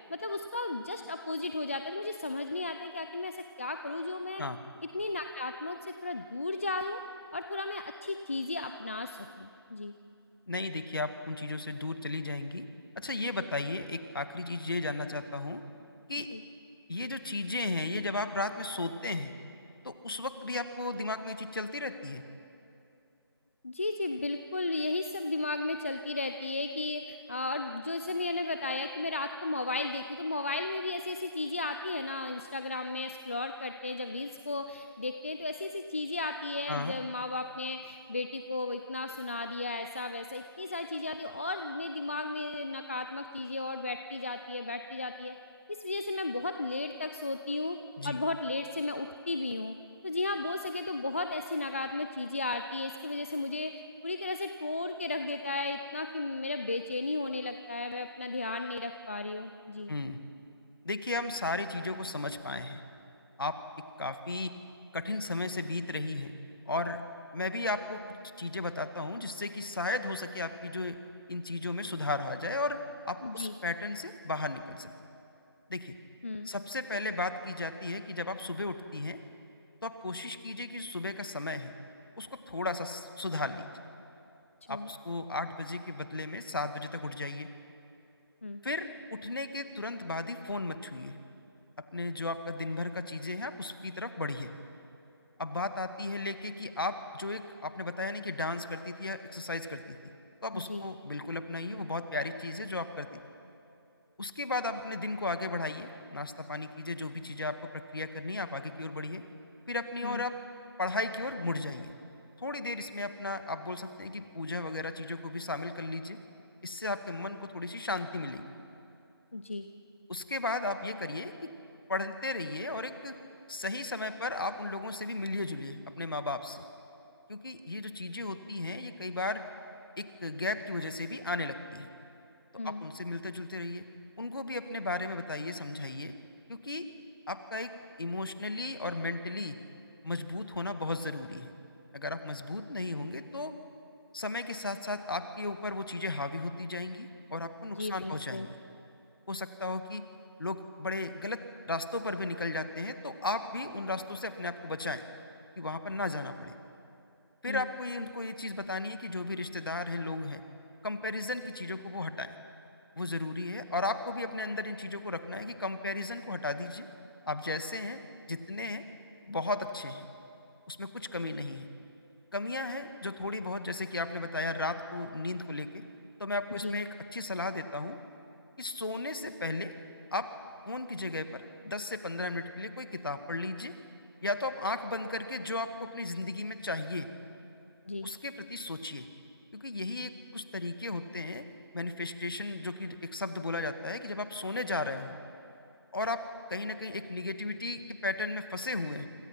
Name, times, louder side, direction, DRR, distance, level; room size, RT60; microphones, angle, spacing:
voice 1, 0.1-4.4 4.9-7.0 7.3-9.9 16.3-16.4 23.6-45.3 45.7-47.8 48.0-49.7 50.0-59.9 73.2-73.5 76.2-76.5 84.7-84.9 88.4-88.6 100.5-100.8 110.0-110.2 119.3-119.7 132.6-132.9 147.7-148.5 157.5-157.7 176.5-176.8 187.9-188.1, left 2 dB, 30° left, 7 dB, 0.6 m, -34 dB
voice 2, 10.5-12.6 13.0-15.6 16.1-16.3 16.9-19.3 19.8-22.2 36.7-36.9 48.0-48.2 59.9-60.2 60.8-62.8 63.4-63.5 64.0-64.5 64.9-66.3 66.7-67.0 67.3-68.0 68.4-71.0 71.3-72.8 73.1-74.9 75.7-75.9 76.4-79.2 79.8-81.7 82.2-83.7 84.7-87.5 88.6-91.2 91.9-94.5 95.4-100.1 100.4-103.1 104.2-109.2 109.7-110.4 110.8-111.9 112.4-116.2 116.6-118.4 120.1-121.3 121.9-123.2 123.5-126.6 127.3-129.4 130.0-131.9 132.6-133.8 134.2-136.1 136.5-136.9 137.3-137.7 138.0-139.6 140.0-141.5 141.9-143.5 144.1-148.5 149.3-150.0 150.4-151.4 151.6-155.0 155.6-156.5 157.4-160.4 160.8-162.3 163.0-166.9 167.3-168.0 168.3-168.8 169.3-170.1 170.7-171.7 172.3-175.8 176.2-178.0 178.6-179.7 180.1-180.3 180.7-183.7 184.2-187.1 188.0-189.1 189.5-191.4 191.7-195.1 195.9-196.2 196.5-199.1, left 2 dB, 60° left, 8 dB, 1.9 m, -35 dB
28.0 x 26.5 x 5.9 m, 2.8 s
figure-of-eight pair, 175°, 13 cm